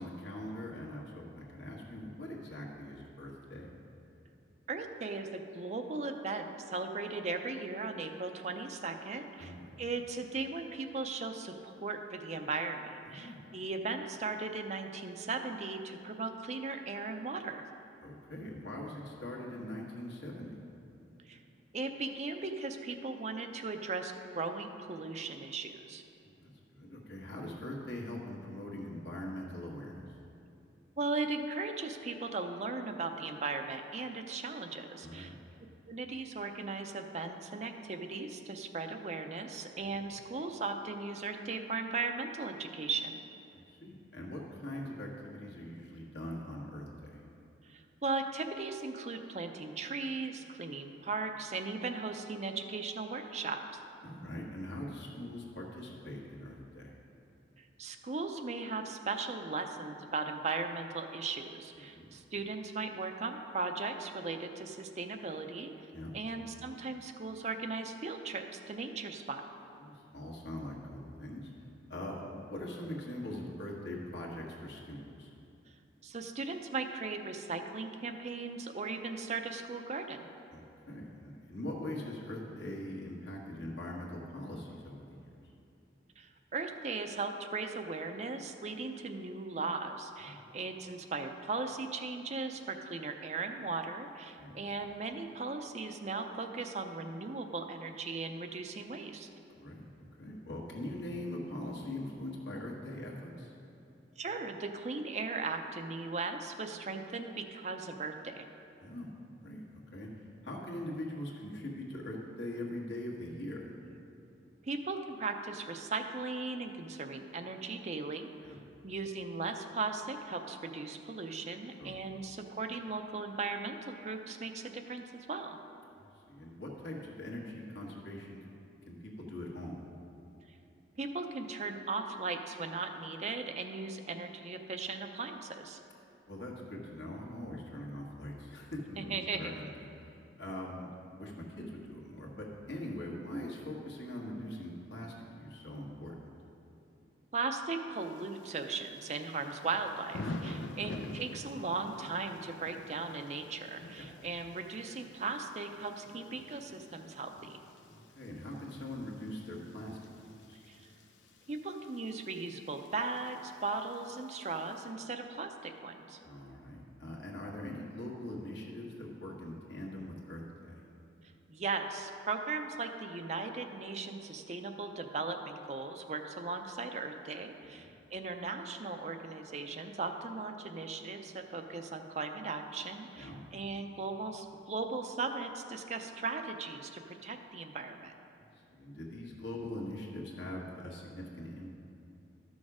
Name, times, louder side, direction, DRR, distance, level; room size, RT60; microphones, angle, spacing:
voice 1, 0.0-3.7 9.4-9.7 13.0-13.4 18.0-20.6 26.2-30.0 35.0-35.4 39.8-40.0 43.5-47.2 54.0-57.0 61.9-62.1 65.9-66.2 69.8-71.5 71.9-75.3 80.5-85.3 90.2-90.5 94.4-94.6 99.5-103.5 108.8-109.1 109.4-110.1 110.4-113.7 118.4-118.6 121.8-122.0 126.0-128.4 128.8-129.8 136.3-139.6 140.1-140.9 141.2-146.3 150.4-150.7 154.0-154.1 157.9-160.6 166.2-170.8 177.7-177.9 183.1-183.4 188.7-191.7, left 1 dB, 75° left, -2 dB, 1.6 m, -42 dB
voice 2, 4.7-17.6 21.3-21.4 21.7-26.0 31.0-35.3 35.9-43.2 47.6-53.8 57.6-65.9 66.1-69.4 76.0-80.3 86.2-99.3 104.2-108.5 114.6-118.6 118.8-125.6 131.0-135.8 139.0-139.5 147.3-157.6 160.7-160.8 161.5-166.2 171.5-188.1, right 3 dB, 40° right, 6 dB, 0.5 m, -38 dB
Thunder / Rain, 148.0-164.9, left 2 dB, 90° left, 0.6 m, -48 dB
12.5 x 6.4 x 4.9 m, 2.7 s
head